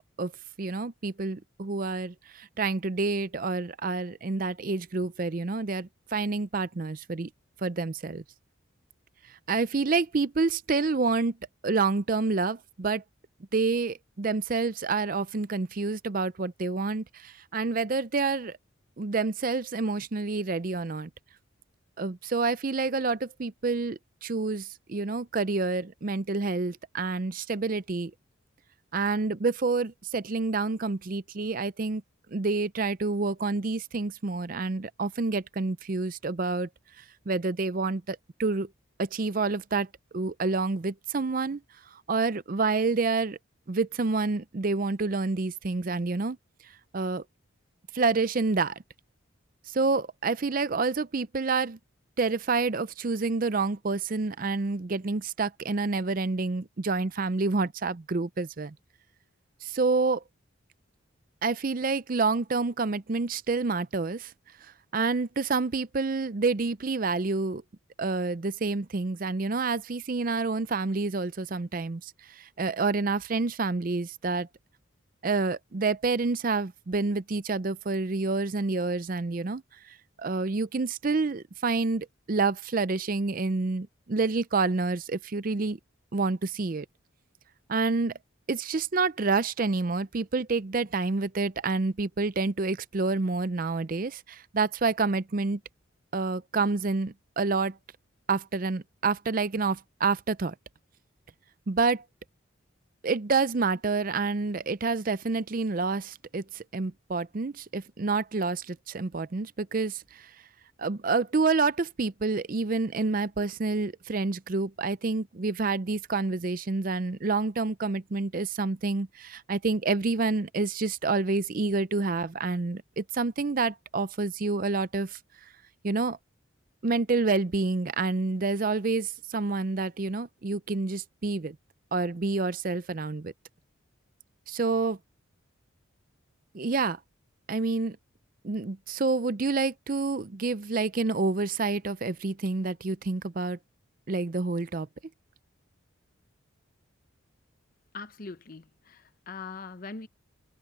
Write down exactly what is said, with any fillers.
of you know people who are trying to date or are in that age group where you know they are finding partners for e- for themselves. I feel like people still want long term love, but they themselves are often confused about what they want and whether they are themselves emotionally ready or not. Uh, so I feel like a lot of people choose, you know, career, mental health, and stability. And before settling down completely, I think they try to work on these things more and often get confused about whether they want th- to achieve all of that uh, along with someone, or while they are with someone, they want to learn these things and, you know, uh, flourish in that. So I feel like also people are terrified of choosing the wrong person and getting stuck in a never ending joint family WhatsApp group as well. So I feel like long term commitment still matters. And to some people, they deeply value uh, the same things. And, you know, as we see in our own families also sometimes, uh, or in our friends' families, that uh, their parents have been with each other for years and years. And, you know, uh, you can still find love flourishing in little corners if you really want to see it. And it's just not rushed anymore. People take their time with it and people tend to explore more nowadays. That's why commitment uh, comes in a lot after an after like an off, afterthought. But it does matter, and it has definitely lost its importance, if not lost its importance, because uh, uh, to a lot of people, even in my personal friends group, I think we've had these conversations, and long term commitment is something I think everyone is just always eager to have. And it's something that offers you a lot of, you know, mental well being. And there's always someone that, you know, you can just be with or be yourself around with. So, yeah, I mean, n- so would you like to give like an oversight of everything that you think about, like the whole topic? Absolutely. Uh, when we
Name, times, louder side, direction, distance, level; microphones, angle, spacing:
voice 1, 0.6-7.3 7.6-8.2 9.5-11.4 11.6-13.0 13.5-18.6 19.0-21.1 22.0-28.1 28.9-32.0 32.3-36.7 37.0-38.7 39.0-39.9 40.1-41.6 41.9-43.4 43.7-46.4 46.9-47.2 47.9-48.8 49.7-51.8 52.2-58.7 59.6-60.2 61.4-64.3 64.9-67.6 68.0-74.5 75.2-79.6 79.9-85.8 86.1-86.9 87.7-88.1 88.5-95.6 96.1-97.8 98.3-100.5 101.7-102.0 103.0-110.3 110.8-125.2 125.8-126.2 126.8-131.6 131.9-133.3 134.5-135.0 136.5-137.0 137.5-138.0 138.4-143.6 144.1-144.9, right 3 dB, 40° right, 0.5 m, -28 dB
voice 2, 147.9-150.1, left 4 dB, 45° left, 0.7 m, -41 dB
head